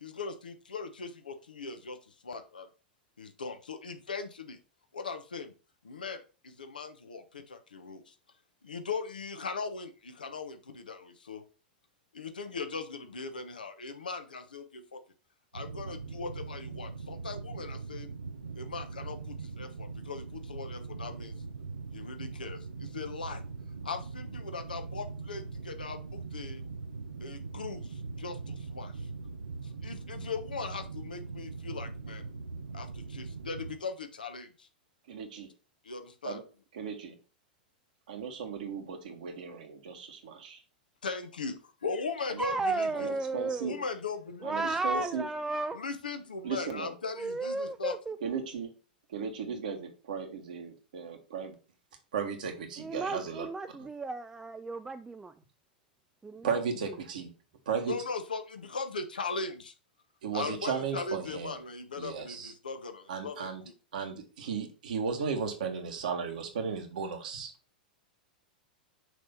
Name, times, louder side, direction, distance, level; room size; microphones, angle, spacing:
voice 1, 0.0-2.7 3.2-4.6 4.9-5.5 5.8-8.1 8.6-11.4 12.1-15.0 15.5-18.1 18.5-21.3 21.9-23.4 23.8-26.6 27.2-29.1 29.6-32.3 32.7-34.7 35.8-36.4 41.0-43.1 43.6-45.1 45.7-48.0 57.9-59.7 60.3-63.7, left 4 dB, 75° left, 1.0 m, -39 dB
sound 1, 15.5-33.8, right 4 dB, 75° right, 0.6 m, -41 dB
voice 2, 35.1-35.5 36.2-36.4 36.7-37.2 38.1-40.6 42.3-42.4 42.9-43.7 44.4-45.3 46.4-46.9 48.2-48.7 49.1-51.5 52.1-53.5 53.8-53.9 56.4-57.3 57.6-57.9 60.2-61.6 62.0-62.5 63.1-63.6 63.9-67.5, right 6 dB, 60° right, 1.6 m, -35 dB
voice 3, 42.4-43.8 44.4-45.8 47.2-48.2 52.8-55.3 56.2-56.6, right 3 dB, 10° right, 0.3 m, -33 dB
6.2 x 3.4 x 5.4 m
figure-of-eight pair, 95°, 5 cm